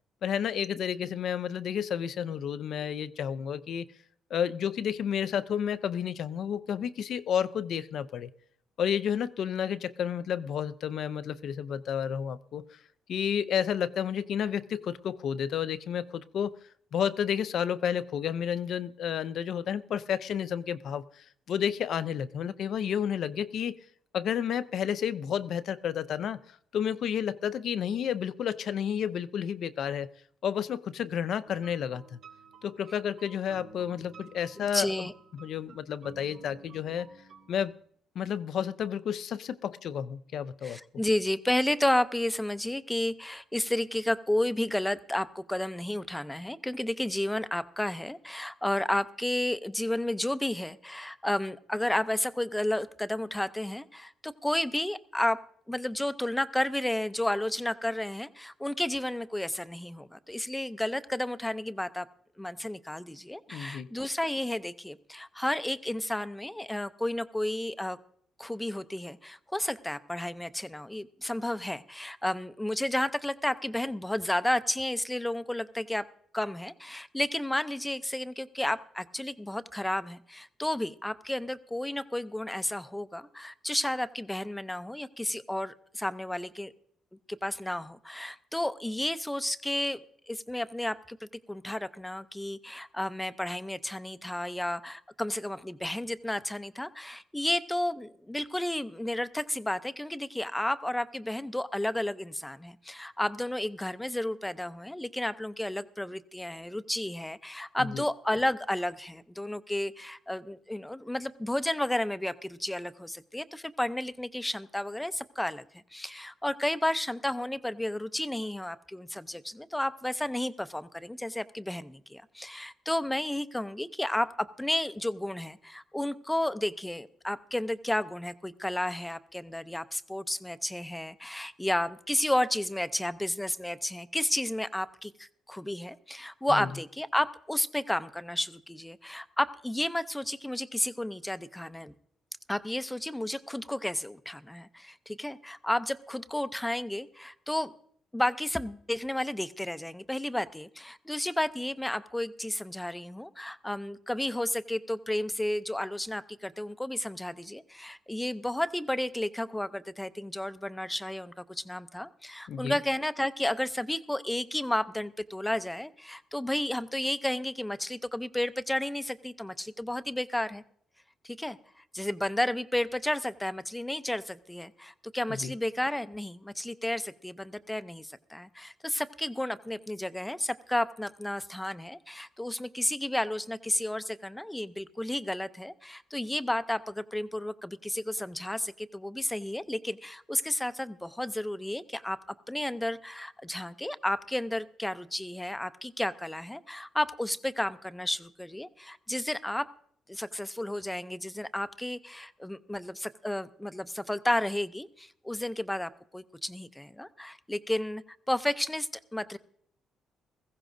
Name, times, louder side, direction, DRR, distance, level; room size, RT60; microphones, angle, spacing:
voice 1, 0.2-3.9 4.3-8.3 8.8-12.6 13.1-16.5 16.9-23.8 24.1-26.4 26.7-30.1 30.4-32.2 32.6-35.1 35.3-37.1 37.5-37.7 38.2-40.8 63.5-63.9 107.9-108.0 136.5-136.7 162.5-162.8 175.3-175.5, left 8 dB, 70° left, 14 dB, 0.5 m, -31 dB
sound 1, 31.5-37.6, right 5 dB, 85° right, 4.0 m, -53 dB
voice 2, 34.6-35.1 40.6-55.4 55.7-62.1 62.4-68.0 68.4-76.1 76.3-86.7 87.3-115.6 115.9-141.9 142.5-147.7 148.1-170.6 171.2-171.6 171.9-192.2 192.5-199.7 200.1-209.4, left 1 dB, 10° left, 13 dB, 0.5 m, -32 dB
21.0 x 15.0 x 2.6 m, 0.64 s
cardioid pair, 90°, 0 cm